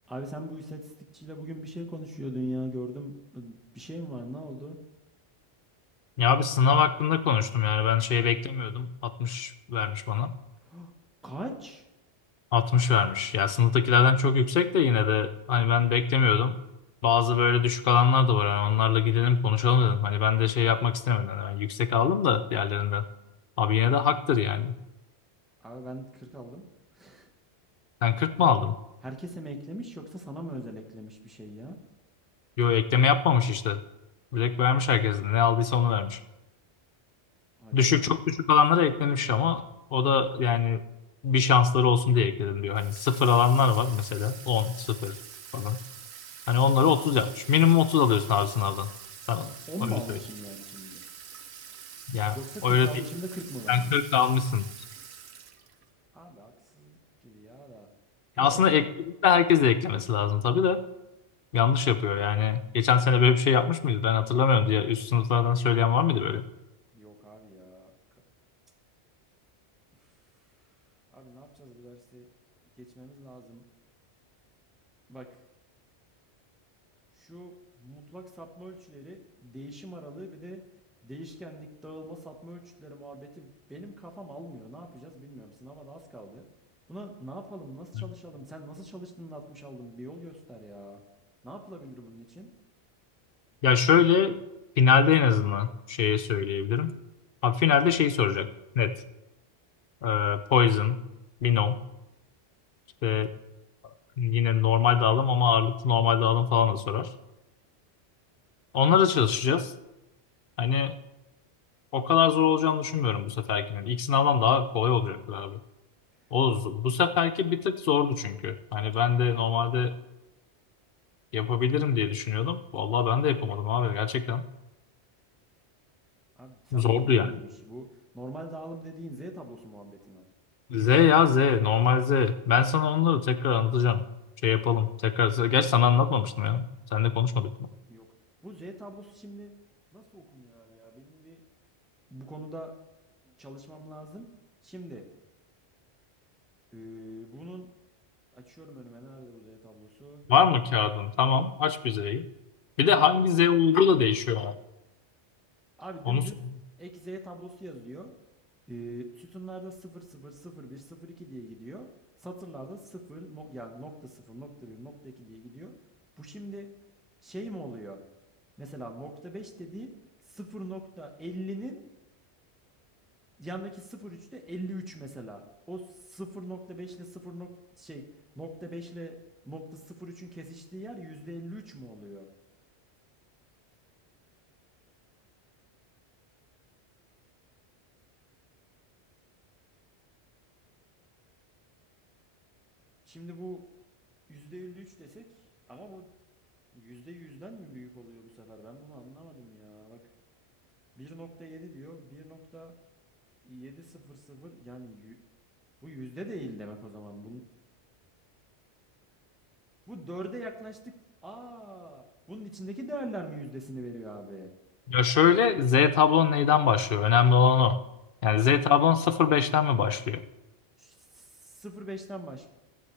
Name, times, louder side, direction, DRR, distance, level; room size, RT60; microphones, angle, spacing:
voice 1, 0.1-4.8 10.6-10.9 11.2-11.8 25.6-26.7 26.9-27.3 28.4-28.5 29.0-31.8 37.6-38.1 49.3-51.0 52.3-53.9 56.1-57.9 58.3-58.7 66.9-67.9 71.1-72.3 72.8-73.6 75.1-75.3 77.2-80.6 81.0-86.4 86.9-91.0 91.4-92.5 126.4-127.9 128.1-130.2 137.9-138.1 138.4-139.5 139.9-141.4 142.1-142.7 143.4-144.3 144.6-145.0 146.7-147.7 148.3-150.2 155.8-156.4 156.8-158.1 158.7-161.9 162.2-165.7 166.2-166.7 167.2-168.0 168.6-169.9 170.3-171.8 173.4-178.0 178.3-179.2 179.4-182.3 193.1-193.6 194.3-195.3 195.7-196.1 196.7-200.0 201.0-202.7 203.4-205.2 205.8-207.4 209.9-210.9 211.2-214.5 220.8-222.5, right 1 dB, ahead, 2 dB, 1.2 m, -42 dB
voice 2, 6.2-10.4 12.5-16.6 17.0-23.0 23.6-24.7 28.0-28.7 32.6-33.8 34.3-36.2 37.7-39.6 39.9-40.8 41.2-45.2 45.5-45.8 46.5-48.9 49.3-49.5 49.9-50.0 52.1-52.4 52.6-52.9 53.7-54.6 58.4-60.8 61.5-66.4 87.9-88.0 93.6-94.4 94.8-96.9 97.4-98.5 98.8-98.9 100.0-101.0 101.4-101.8 103.0-103.3 104.2-107.1 108.7-109.7 110.6-110.9 111.9-115.6 116.3-120.0 121.3-124.4 126.7-127.3 130.7-134.0 134.4-137.7 150.3-152.3 152.8-154.5 156.1-156.6 214.9-217.8 218.2-220.2, left 7 dB, 60° left, 11 dB, 0.8 m, -23 dB
Water tap faucet / Sink (filling or washing), 42.7-55.9, right 8 dB, 70° right, 1.0 m, -46 dB
15.0 x 11.5 x 3.3 m, 0.95 s
omnidirectional pair, 1.1 m